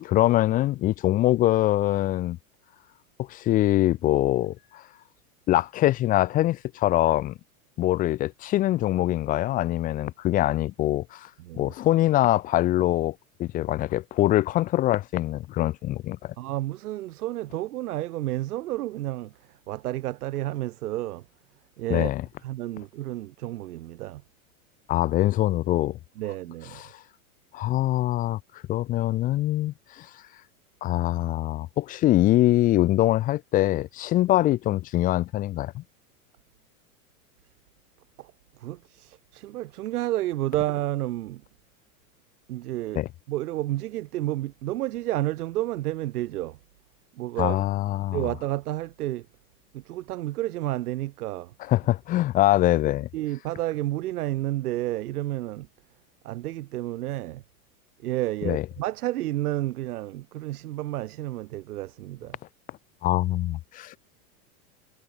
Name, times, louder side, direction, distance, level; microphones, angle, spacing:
voice 1, 0.0-2.4 3.2-4.8 5.5-7.3 7.8-16.3 21.9-22.3 24.9-26.0 26.8-26.9 27.5-28.4 28.7-30.1 30.8-35.8 42.9-43.1 47.4-48.2 51.7-53.1 58.4-58.7 63.0-64.0, left 15 dB, 20° left, 0.5 m, -23 dB
voice 2, 11.4-11.7 16.4-19.3 19.7-21.2 21.8-22.1 22.4-24.2 26.2-26.8 38.2-38.3 38.6-41.4 42.5-43.0 43.3-46.6 47.2-47.6 48.1-49.3 49.7-51.5 53.1-55.7 56.2-57.4 58.0-62.4, right 15 dB, 85° right, 1.2 m, -30 dB
supercardioid pair, 145°, 44 cm